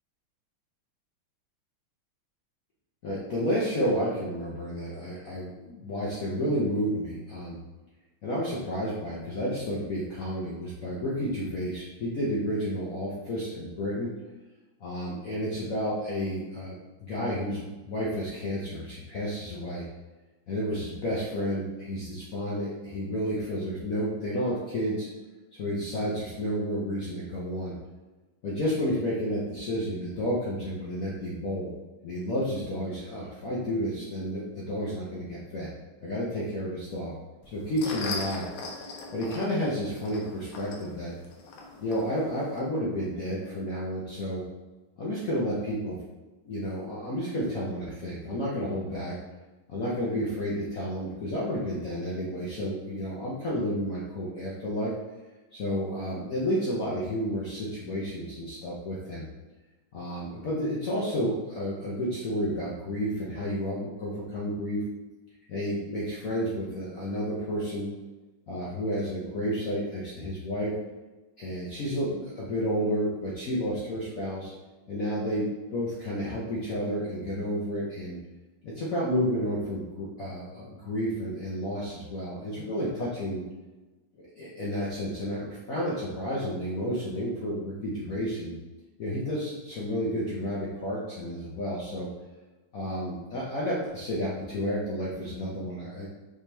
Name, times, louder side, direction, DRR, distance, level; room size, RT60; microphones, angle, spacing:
voice 1, 3.0-7.6 8.2-14.2 14.8-16.7 17.0-19.9 20.5-25.1 25.6-27.8 28.4-31.7 32.0-35.7 36.0-37.1 37.5-38.5 39.1-41.1 41.8-44.4 45.0-46.0 46.5-49.2 49.7-55.0 55.5-59.3 59.9-64.8 65.5-67.9 68.5-70.8 71.4-74.5 74.9-78.2 78.6-83.4 84.2-88.6 89.0-92.1 92.7-96.1, equal, 65° left, -6 dB, 0.8 m, -31 dB
sound 1, 37.4-42.6, left 3 dB, 90° left, 1.6 m, -40 dB
5.0 x 2.9 x 3.3 m, 1.2 s
omnidirectional pair, 2.3 m